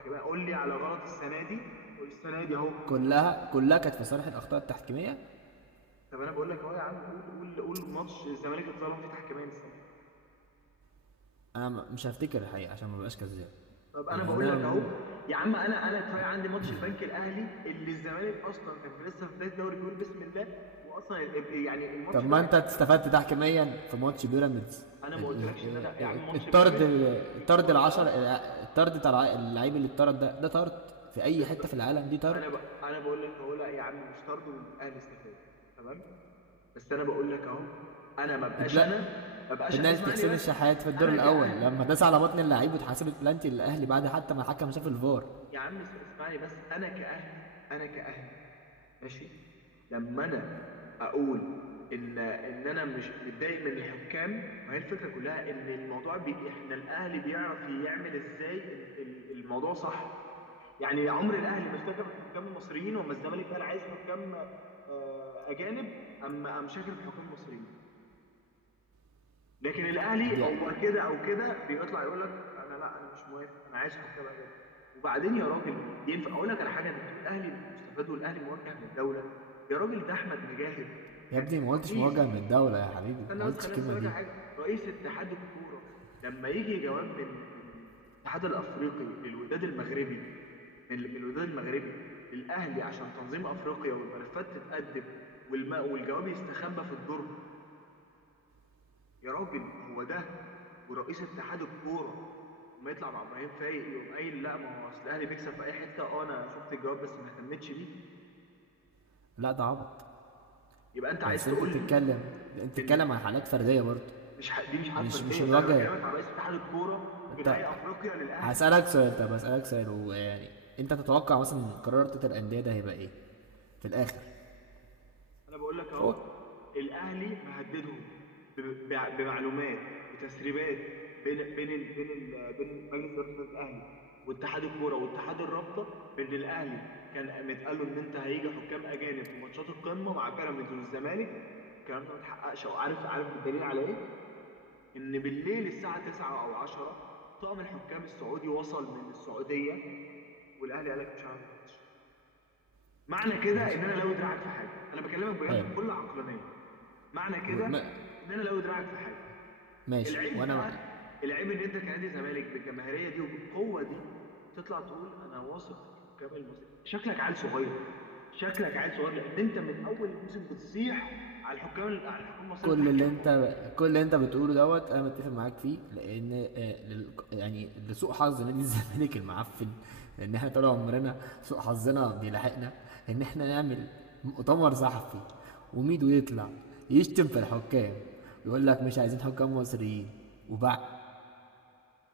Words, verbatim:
يبقى قول لي على غلط السنه دي والسنه دي اهو كلها كلها كانت في صالح الاخطاء التحكيميه. طب انا بقول لك اهو يا عم، قول قول قول ماتش الزمالك اتظلم فيه تحكيميا السنه. انا مش هفتكر الحقيقه عشان ما بقاش كذاب. طب انا بقول لك اهو يا عم، انا انا كفايه عندي ماتش البنك الاهلي اللي الزمالك اصلا كان لسه في بدايه الدوري بيقول بسم الله، واصلا يعني الماتش. طب ما انت استفدت تحكيميا في ماتش بيراميدز. انا ما قلتلكش ان انا يعني ماتش الطرد الطرد العشرة الطرد بتاع اللعيب اللي اتطرد ده ده طرد في اي حته في العالم، دي طرد. انا ب... انا بقول لك اهو لا يا عم مش طرد والاهلي استفاد تمام، بس انا بقول لك اهو انا ما بقاش انا ما بقاش الناس تحسين الشحات في الدور الاول لما داس على بطن اللعيب واتحسبت بلانتي للاهلي بعد حتى ما الحكم شاف الفار. يا عم اسمعني بس، انا كاهلي انا كاهلي ماشي، لما انا اقول ان ان انا مش متضايق من الحكام، ما هي الفكره كلها ان الموضوع بي... احنا الاهلي بيعرف يعمل ازاي الموضوع صح. يعني عمر الاهلي ما اشتكى في الحكام المصريين، وما الزمالك قال عايز حكام اجانب اما قام شاكر في الحكام المصريين. لكن الاهلي هو كده او كده بيطلع يقول لك انا لا انا مش موافق، انا عايز حكام اجانب. وبعدين يا راجل ينفع اقول لك على حاجه، الاهلي مستفاد والاهلي موجه من الدوله يا راجل، ده احمد مجاهد يا ابني، ما قلتش موجه من الدوله يا حبيبي، ما قلتش الكلمه دي. رئيس اتحاد الكوره لما يجي جواب من الاتحاد الافريقي للوداد المغربي من الوداد المغربي للاهلي عشان تنظيم افريقيا والملفات تتقدم والجواب يستخبى في الدرج، يا راجل هو ده ورئيس اتحاد الكوره ما يطلع مع ابراهيم فايق يقوم قايل لا ما هو اصل الاهلي بيكسب في اي حته، اه انا شفت الجواب بس ما اهتمتش بيه. لا ده عبط. يبقى انت عايز تقول تتكلم انت تتكلم عن حالات فرديه برضه، مش دي مش حاجه مش مش الوجه على رئيس اتحاد الكوره بتاع افريقيا للاهلي. هسالك سؤال، طب هسالك سؤال، ويعني انت تتوقع مثلا قرار رابطه الانديه ده هيبقى ايه في الاخر؟ انا بقول لك اهو الاهلي مهددهم بمعلومات وتسريبات بين بين بين بين مجلس اداره الاهلي واتحاد الكوره واتحاد الرابطه، بان الاهلي كان متقال له ان انت هيجي حكام اجانب في ماتشات القمه مع بيراميدز والزمالك، الكلام ده ما اتحققش. وعارف عارف الدليل على ايه؟ ان بالليل الساعه تسعة او عشرة طاقم الحكام السعودي وصل من السعوديه والاهلي قال لك مش عارف الماتش. معنى كده ان انا لو دراعك في حاجه، انا بكلمك بجد بكل عقلانيه، معنى كده ان انا لو دراعك في حاجه ماشي. العيب وانا العيب ان انت كنادي زمالك بالجماهيريه دي وبالقوه دي تطلع تقول انا واثق في الحكام المصريين. شكلك عيل صغير، شكلك عيل صغير، لان انت من اول الموسم بتصيح على الحكام على الحكام المصريين. كل اللي انت كل اللي انت بتقوله دوت انا متفق معاك فيه، لان يعني لسوء حظ نادي الزمالك المعفن ان احنا طول عمرنا سوء حظنا بيلاحقنا ان احنا نعمل مؤتمر صحفي وميدو يطلع يشتم في الحكام يقول لك مش عايزين حكام مصريين، وبعد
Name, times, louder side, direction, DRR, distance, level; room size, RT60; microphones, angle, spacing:
voice 1, 0.0-1.6 2.0-2.8 6.1-9.8 13.9-20.5 20.8-22.5 25.0-26.8 27.6-28.0 31.4-31.5 32.3-35.4 35.8-36.0 36.7-37.7 38.2-39.0 39.5-40.4 41.0-41.6 45.5-48.4 49.0-49.3 49.9-50.5 51.0-51.5 51.9-60.1 60.8-64.5 64.9-65.9 66.2-67.7 69.6-74.5 74.9-75.8 76.0-79.2 79.7-80.9 81.4-82.1 83.3-84.3 84.6-85.8 86.2-90.2 90.9-91.9 92.3-95.1 95.5-97.3 99.2-100.3 100.9-102.1 102.7-107.9 110.9-111.9 112.7-113.0 114.3-117.0 117.4-118.6 125.5-126.1 126.7-128.1 128.6-129.8 130.1-130.8 131.2-133.8 134.2-135.9 136.2-136.8 137.1-141.3 141.9-144.0 144.9-147.0 147.4-149.8 150.6-151.8 153.1-156.4 157.1-157.7 158.2-159.2 160.0-160.7 161.2-164.0 164.5-165.7 166.2-166.5 166.8-167.8 168.3-171.1 171.4-173.1, left 1 dB, 60° left, 3 dB, 2.1 m, -36 dB
voice 2, 2.9-5.2 11.5-13.5 14.1-14.9 16.6-16.7 22.1-24.8 25.1-26.2 26.5-30.7 31.1-32.4 38.6-38.9 39.7-45.2 70.3-70.5 81.3-84.1 109.4-109.9 111.3-111.6 111.9-114.0 115.0-115.9 117.4-117.6 118.4-120.5 120.8-123.1 123.8-124.2 126.0-126.1 153.6-153.7 155.5-155.7 157.5-157.9 159.9-160.7 172.6-183.9 184.2-186.5 186.9-190.1 190.5-190.8, right 6 dB, 75° right, 4 dB, 0.5 m, -28 dB
22.5 x 20.5 x 9.1 m, 2.9 s
head